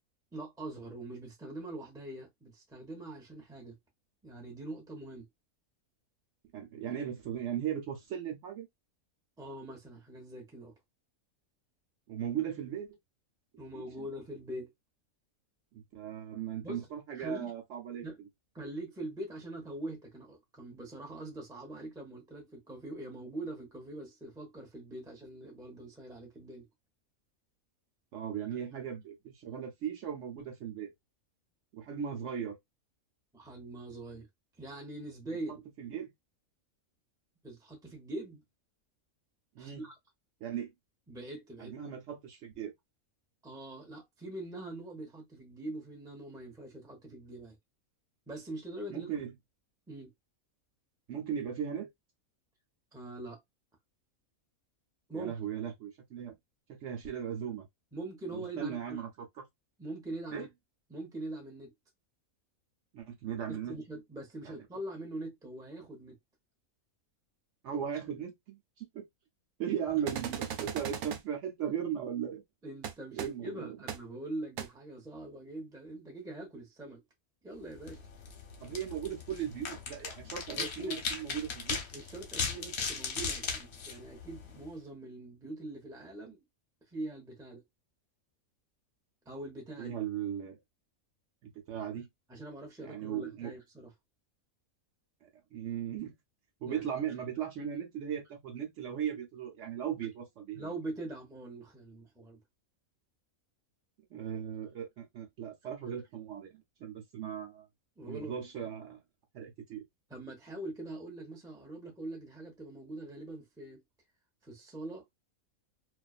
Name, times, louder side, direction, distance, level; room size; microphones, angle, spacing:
voice 1, 0.3-3.8 4.2-5.3 9.4-10.7 13.6-14.7 16.6-16.9 17.1-17.5 18.0-18.2 18.5-26.7 33.3-34.3 34.6-35.6 37.4-38.4 39.6-40.0 41.1-41.7 43.4-47.5 48.3-49.1 49.9-50.1 52.9-53.4 55.1-55.4 57.9-59.0 59.8-60.5 60.9-61.7 63.5-66.2 69.7-70.0 72.6-77.0 77.4-78.0 80.5-81.0 81.9-86.4 86.9-87.6 89.3-90.0 92.3-93.9 96.6-96.9 100.5-102.4 108.0-108.7 110.1-113.8 114.4-115.0, right 2 dB, 5° right, 0.6 m, -43 dB
voice 2, 6.5-8.7 12.1-12.9 13.7-14.1 15.7-18.0 28.1-30.9 31.7-32.6 35.8-36.1 39.5-39.8 40.4-40.7 41.6-42.7 48.9-49.3 51.1-51.9 55.1-56.3 56.7-57.7 58.3-59.1 60.3-60.5 62.9-63.7 64.4-64.5 67.6-69.1 69.6-72.4 73.1-73.8 78.6-81.8 89.8-90.6 91.4-92.1 92.8-93.5 95.2-96.1 96.6-100.6 104.1-107.7 108.0-109.0 109.3-109.8, right 9 dB, 65° right, 0.9 m, -37 dB
sound 1, 70.1-71.2 72.8-72.9 73.2-73.3 73.9-74.0 74.6-74.7, right 9 dB, 90° right, 1.1 m, -37 dB
sound 2, 77.7-84.7, left 5 dB, 55° left, 0.8 m, -38 dB
2.5 x 2.3 x 2.3 m
omnidirectional pair, 1.5 m